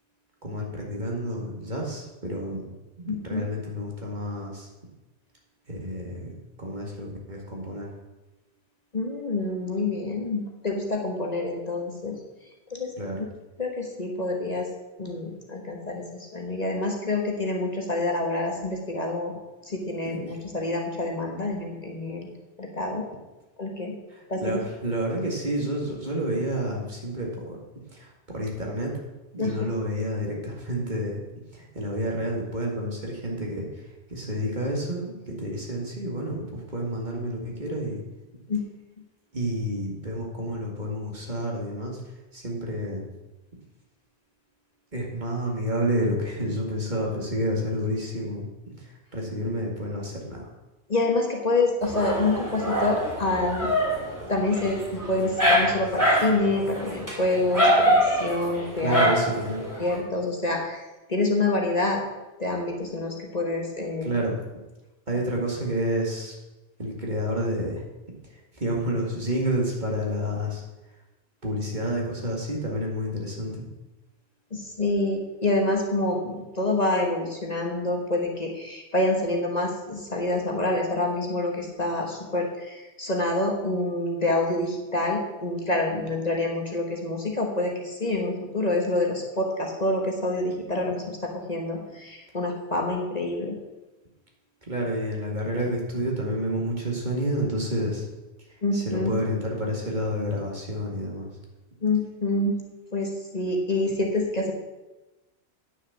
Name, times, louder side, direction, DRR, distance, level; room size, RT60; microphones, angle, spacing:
voice 1, 0.4-2.7 3.0-4.7 5.7-7.9 13.0-13.2 20.0-20.4 24.1-27.6 27.9-29.0 29.3-31.2 31.5-38.0 39.3-42.0 42.3-43.1 44.9-50.5 58.8-59.6 64.0-64.4 65.1-66.3 66.8-67.8 68.2-70.6 71.4-73.6 94.7-98.1 98.7-101.3, equal, 45° right, -1 dB, 2.3 m, -29 dB
voice 2, 3.1-3.5 8.9-12.2 12.7-12.9 13.6-14.7 15.0-16.0 16.3-19.3 19.7-22.3 22.6-23.0 23.6-23.9 24.3-24.6 29.4-29.6 38.5-38.7 50.9-53.7 54.3-59.1 59.8-62.0 62.4-64.1 74.5-93.6 98.6-99.1 101.8-102.6 102.9-104.5, left 2 dB, 40° left, 1 dB, 1.4 m, -27 dB
Dog, 51.8-60.0, equal, 15° right, 3.3 m, -25 dB
9.7 x 6.5 x 7.1 m, 1.1 s
omnidirectional pair, 1.1 m